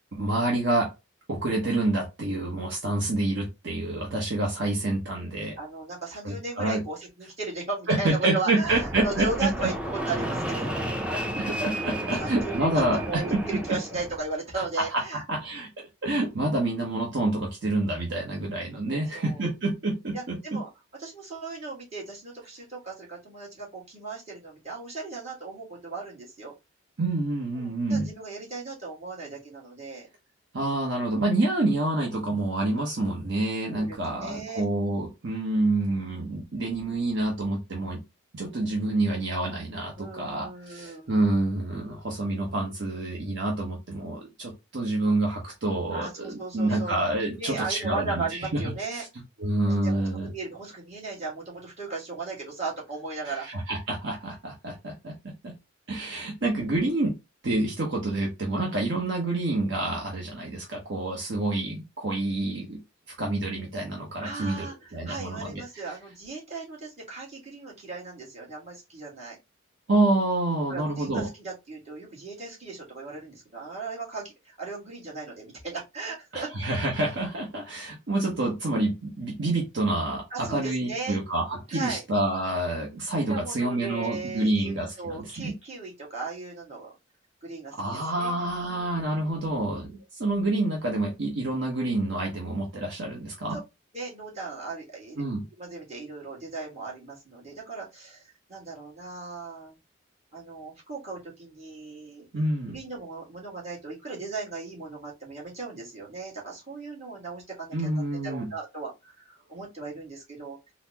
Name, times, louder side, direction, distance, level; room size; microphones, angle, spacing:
voice 1, 0.1-0.9 1.3-5.6 6.2-6.8 7.9-9.7 11.1-13.4 13.7-13.8 14.5-15.7 16.0-20.6 27.0-28.1 30.5-38.0 38.3-48.6 48.9-49.1 49.4-50.3 53.2-55.5 55.9-57.1 57.4-62.8 63.2-64.7 64.9-65.6 69.9-71.3 76.3-85.5 87.8-93.6 95.2-95.5 102.3-102.8 107.7-108.5, right 2 dB, 60° right, 0.8 m, -28 dB
voice 2, 5.6-15.2 18.7-19.4 20.1-20.7 21.0-26.5 27.5-30.1 33.7-34.6 40.0-41.2 45.9-49.0 49.7-53.7 64.2-69.4 70.7-76.5 80.3-81.2 81.7-82.0 83.2-86.9 87.4-89.5 93.9-95.2 95.6-99.8 100.3-102.3 102.7-107.9 108.2-110.7, right 3 dB, 35° right, 1.5 m, -37 dB
Fixed-wing aircraft airplane, 8.6-14.2, right 1 dB, 5° right, 0.4 m, -32 dB
4.0 x 2.0 x 2.8 m
head